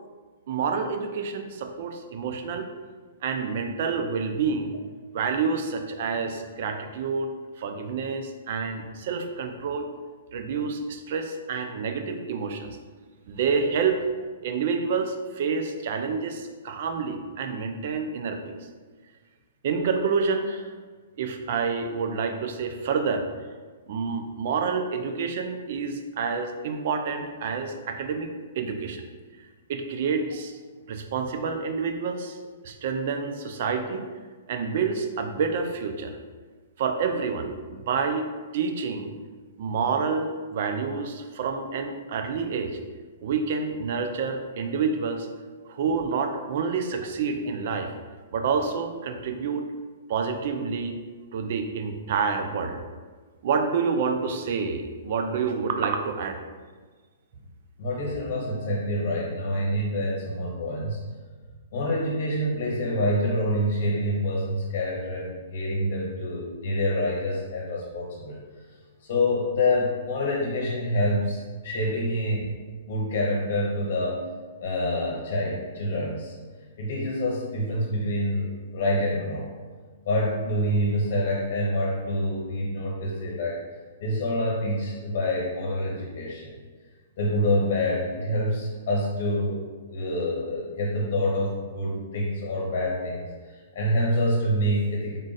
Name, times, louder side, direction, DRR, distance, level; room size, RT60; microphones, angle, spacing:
voice 1, 0.5-2.7 3.2-4.7 5.1-7.3 7.6-9.9 10.3-12.8 13.3-14.1 14.4-18.6 19.6-20.7 21.1-23.3 23.9-29.0 29.7-30.6 30.9-32.4 32.6-34.0 34.5-36.2 36.8-39.1 39.6-42.7 43.2-45.3 45.7-47.9 48.3-49.7 50.1-51.0 51.3-52.8 53.4-56.4, right 5 dB, 55° right, 6 dB, 0.4 m, -28 dB
voice 2, 57.8-61.0 61.7-68.4 69.1-72.5 72.9-74.2 74.6-76.3 76.8-79.5 80.0-83.6 84.0-86.5 87.2-89.6 89.9-93.2 93.7-95.2, left 1 dB, 55° left, -3 dB, 0.9 m, -26 dB
3.7 x 2.5 x 3.9 m, 1.4 s
hypercardioid pair, 140°, 0 cm